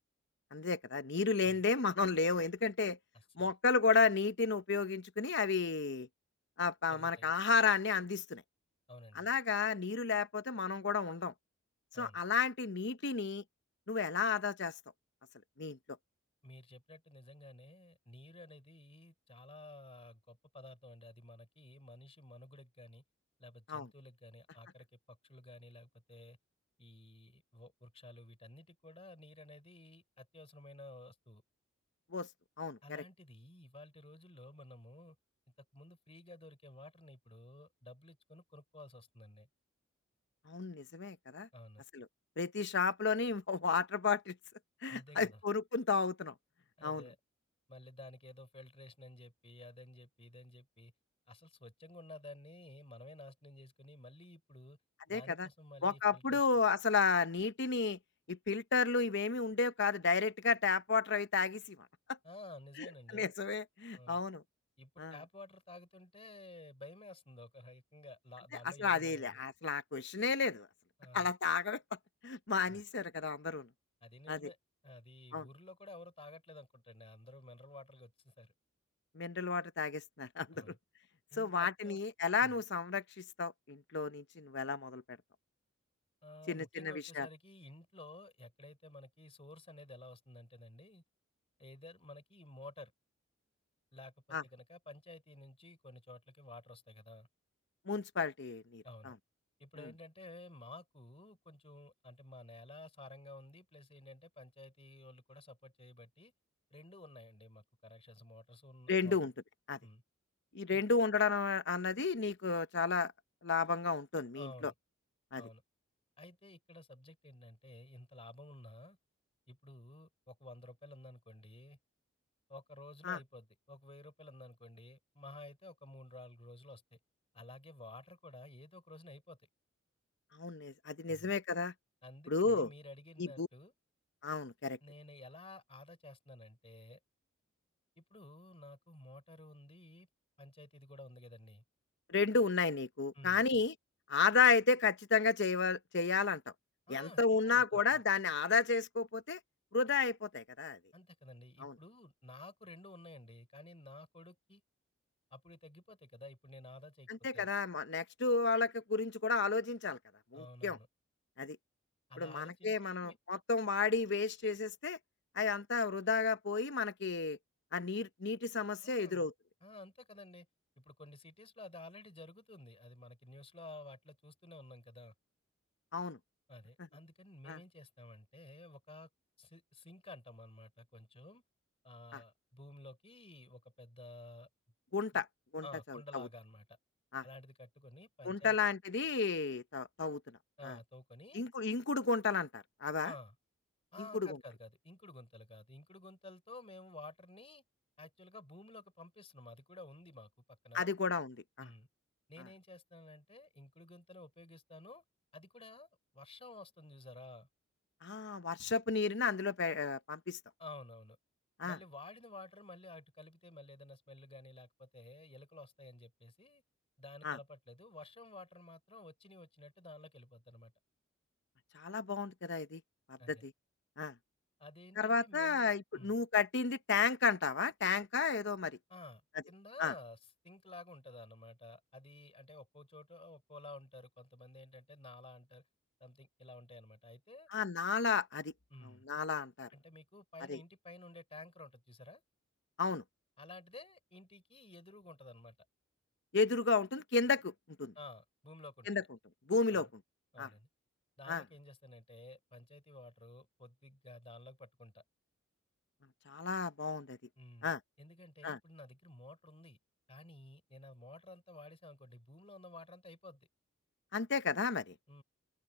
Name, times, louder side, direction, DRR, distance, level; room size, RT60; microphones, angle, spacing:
voice 1, 0.5-3.0 3.4-6.1 6.6-8.4 9.1-11.3 12.0-13.4 13.9-14.7 15.6-15.8 23.7-23.9 32.1-32.3 32.6-33.0 40.5-41.5 41.9-42.1 42.4-44.4 44.8-46.3 46.8-47.1 55.1-55.5 55.8-58.0 58.3-61.8 62.1-62.2 62.8-64.4 65.0-65.1 68.8-70.7 71.1-71.8 72.2-73.7 74.3-74.5 75.3-75.5 79.1-80.7 81.4-85.2 86.5-87.3 94.3-94.4 97.9-99.1 108.9-109.3 109.7-109.8 110.5-113.1 113.4-114.7 115.3-115.4 123.0-123.2 130.3-131.7 132.3-132.7 133.2-133.5 134.2-134.8 142.1-143.7 144.1-146.4 146.9-149.4 149.7-150.8 151.6-151.7 157.1-160.0 160.3-160.8 161.4-161.6 162.2-165.0 165.4-167.4 167.7-169.3 175.9-176.2 177.5-177.6 182.1-182.2 184.9-185.3 185.5-186.3 187.1-187.2 188.2-190.2 190.6-190.8 191.3-193.1 194.1-194.3 200.7-201.7 208.0-210.4 211.6-211.8 217.2-217.4 221.7-222.8 223.1-223.5 224.0-224.1 225.0-228.8 229.8-229.9 237.5-238.5 239.1-239.7 240.5-240.6 242.8-243.0 246.3-247.5 247.8-247.9 248.9-249.0 249.5-249.9 250.4-250.5 251.3-251.4 256.3-257.2 257.6-257.8 258.4-258.6 264.1-264.9, left 5 dB, 60° left, 0.9 m, -32 dB
voice 2, 3.1-3.5 6.9-7.3 8.9-9.3 11.9-12.2 16.4-23.0 23.4-26.4 26.8-31.4 32.8-35.2 35.7-39.5 41.5-41.8 44.9-45.4 46.8-47.2 47.7-50.9 51.3-54.8 55.1-56.5 62.2-63.3 63.9-64.2 64.8-69.4 71.0-71.3 72.7-72.8 74.0-74.6 74.8-78.5 80.5-80.8 81.3-82.0 82.4-82.6 86.2-91.0 91.6-92.9 93.9-97.3 98.8-99.1 99.6-106.3 106.7-109.3 109.8-110.0 110.7-111.0 114.3-114.7 115.4-115.6 116.2-119.0 119.5-121.8 122.5-127.0 127.3-129.4 131.1-131.4 132.0-133.7 134.8-137.0 138.0-140.1 140.4-141.6 143.1-143.4 146.9-148.0 150.9-154.6 155.3-157.5 160.3-160.9 162.1-163.2 168.8-169.3 169.6-170.5 170.8-175.1 176.5-179.1 179.4-181.4 181.8-184.5 185.1-185.2 185.6-186.8 187.2-188.6 190.6-191.4 193.0-193.4 193.9-197.6 198.0-200.9 201.6-201.9 202.3-205.0 205.3-205.9 206.1-207.5 210.6-211.2 211.6-216.6 217.0-220.7 223.2-223.5 224.6-226.1 228.9-230.2 230.4-235.6 236.0-237.5 238.7-239.1 239.7-242.2 243.4-245.6 248.0-248.9 249.7-249.9 250.3-250.7 251.2-255.0 257.4-257.7 258.0-259.8 260.1-263.5 265.1-265.2, left 2 dB, 30° left, 4.2 m, -53 dB
open air
head